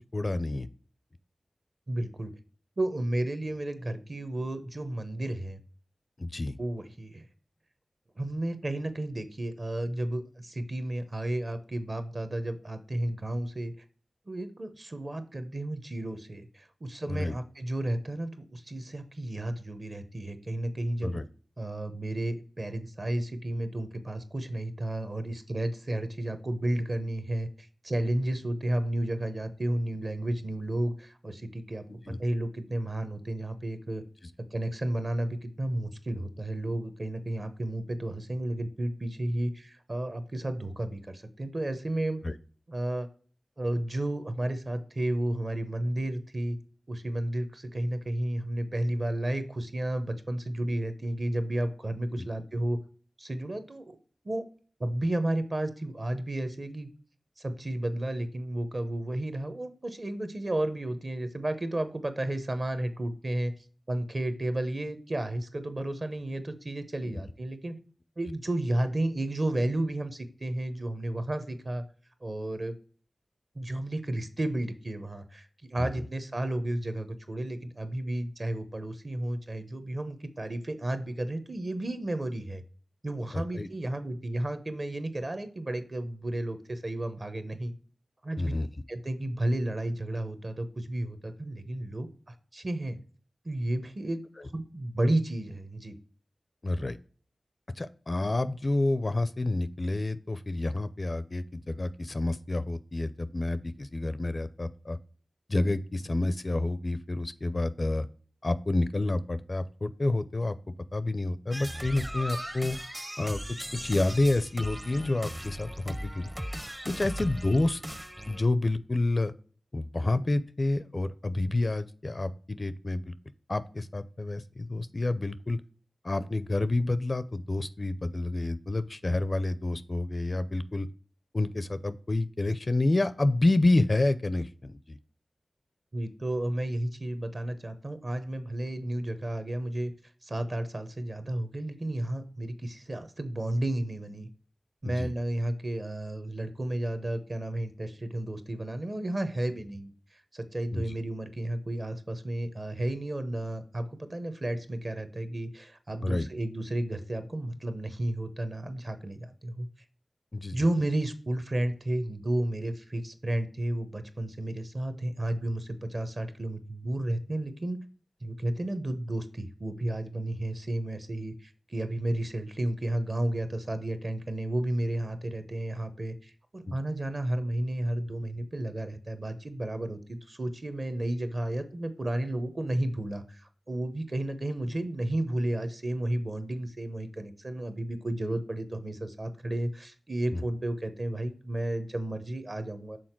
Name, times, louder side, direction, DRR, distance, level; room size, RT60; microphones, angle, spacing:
voice 1, 0.1-0.7 6.2-6.6 17.1-17.3 21.0-21.2 32.1-32.2 42.2-42.4 52.2-52.3 75.8-76.0 83.3-83.7 88.4-88.7 96.6-97.0 97.8-105.0 105.5-108.1 108.4-110.6 110.9-112.8 113.2-113.4 113.8-116.3 116.8-117.8 118.3-119.3 119.7-123.1 123.5-125.6 126.0-130.9 131.3-135.0 144.8-145.1 150.7-150.8 156.0-156.3 160.3-160.6 176.7-176.8 190.3-190.4, left 2 dB, 40° left, 14 dB, 0.4 m, -29 dB
voice 2, 1.9-2.3 2.8-5.6 6.6-7.3 8.2-13.7 14.3-21.2 21.6-34.0 34.5-42.2 42.7-43.1 43.6-46.6 46.9-52.8 53.2-54.0 54.2-54.4 54.8-56.9 57.4-63.5 63.9-67.7 68.2-71.8 72.2-72.7 73.5-82.6 83.0-87.7 88.2-88.5 88.9-93.0 93.4-94.2 94.5-96.0 135.9-139.9 140.2-144.3 144.8-149.9 150.3-159.7 160.5-167.8 168.2-193.0, right 1 dB, 45° right, 9 dB, 0.9 m, -32 dB
sound 1, 111.5-118.5, equal, 15° right, 0.6 m, -38 dB
6.4 x 3.9 x 4.5 m, 0.42 s
wide cardioid pair, 65°, 0 cm